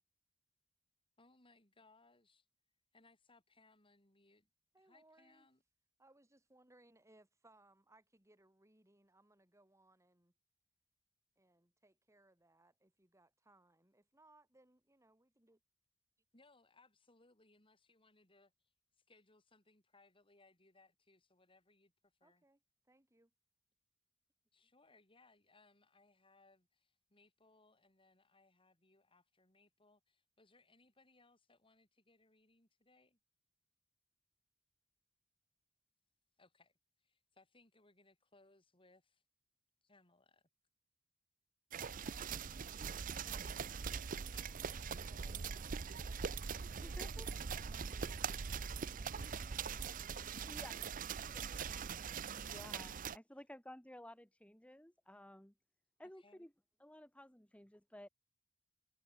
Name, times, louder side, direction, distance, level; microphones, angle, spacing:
voice 1, 1.2-2.5 2.9-4.5 4.8-5.6 16.3-18.5 18.9-22.4 24.5-33.2 36.4-36.7 37.0-39.2 39.8-40.5 41.7-42.6 43.1-43.7 44.3-50.5 56.1-56.5, left 3 dB, 25° left, 7.5 m, -69 dB
voice 2, 4.7-5.5 6.0-10.3 11.4-15.6 22.2-22.6 22.8-23.3, right 2 dB, 15° right, 2.9 m, -68 dB
sound 1, 41.7-53.2, right 6 dB, 45° right, 0.6 m, -42 dB
voice 3, 46.8-47.3 50.5-50.7 51.2-51.4 52.5-55.5 56.0-56.5 56.8-58.1, left 1 dB, 5° left, 1.5 m, -54 dB
head